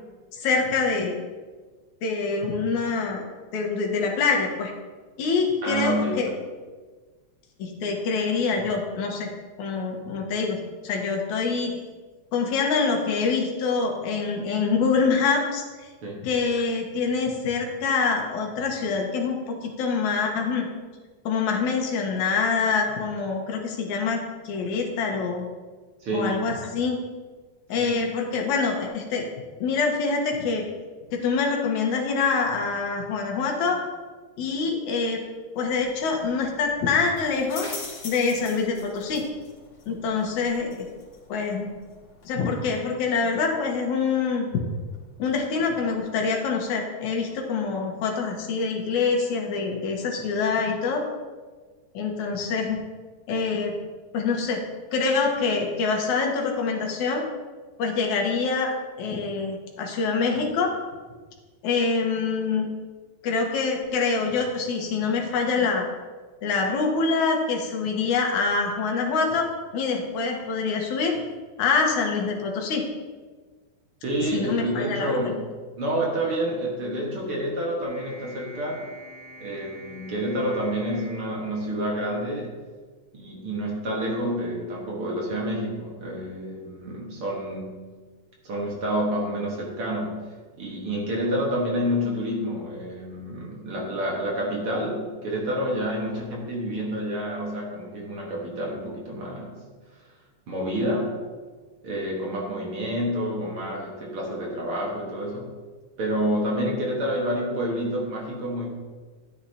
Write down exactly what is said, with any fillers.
cerca de, de, una, de, de la playa, pues. Y creo ah, que, este, creería yo, no sé, como, como te digo, o sea, yo estoy confiando en lo que he visto en, en Google Maps, sí, que tiene cerca otra ciudad que es un poquito más, como más mencionada, como creo que se llama Querétaro, sí, o algo así. Eh, porque, bueno, este, mira, fíjate que, que tú me recomiendas ir a, a Guanajuato y, eh, pues de hecho, no está tan lejos de San Luis de Potosí. Entonces, pues, o sea, ¿por qué? Porque la verdad, pues es un, un destino que me gustaría conocer. He visto como fotos así de iglesias, de, de esa ciudad y todo. Entonces, eh, pues no sé, creo que, que basada en tu recomendación, pues llegaría eh, a Ciudad México. Eh, creo que, creo yo, sí, si no me falla la, la brújula, que subiría a Guanajuato y después podría subir a San Luis de Potosí. Sí, si no me falla hecho, la brújula. No, está bien. Este, de hecho, Querétaro también está cerca. Eh, Querétaro también es una, una ciudad grande y, y no está lejos de, tampoco de la Ciudad de México. Eh, son, son estados más o menos cercanos. Y, y en Querétaro también hay mucho turismo. Eh, la, la, la capital, Querétaro, ya hay mucha gente viviendo allá, o sea, como que es una capital un poquito más movida, eh, con más movimiento, con más este, plazas de trabajo y todo eso. Pero también en Querétaro hay varios pueblitos mágicos muy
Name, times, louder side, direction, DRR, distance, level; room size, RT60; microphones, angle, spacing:
voice 1, 0.3-1.2 2.0-3.2 3.5-4.7 5.2-6.3 7.6-9.3 9.6-11.7 12.3-15.6 16.2-20.7 21.2-24.2 24.4-25.4 26.1-27.0 27.7-29.3 29.6-30.6 31.1-33.8 34.4-35.2 35.6-37.7 38.0-39.3 39.9-40.8 41.3-41.7 42.2-44.5 45.2-51.0 51.9-52.8 53.3-53.7 54.1-54.6 54.9-57.2 57.8-60.7 61.6-62.7 63.2-65.9 66.4-71.1 71.6-72.8 74.3-75.3, left 4 dB, 80° left, 1 dB, 2.7 m, -25 dB
voice 2, 5.6-6.2 16.0-16.2 26.0-26.3 27.8-28.0 74.0-75.4 75.8-78.9 79.4-82.6 83.1-87.8 88.4-90.2 90.6-99.5 100.5-101.2 101.8-105.5 106.0-108.7, equal, 50° right, -2 dB, 2.2 m, -28 dB
sound 1, 35.5-46.2, left 3 dB, 40° left, 2.4 m, -46 dB
sound 2, 77.8-82.3, equal, 15° right, 1.0 m, -47 dB
13.5 x 9.7 x 2.9 m, 1.4 s
omnidirectional pair, 3.4 m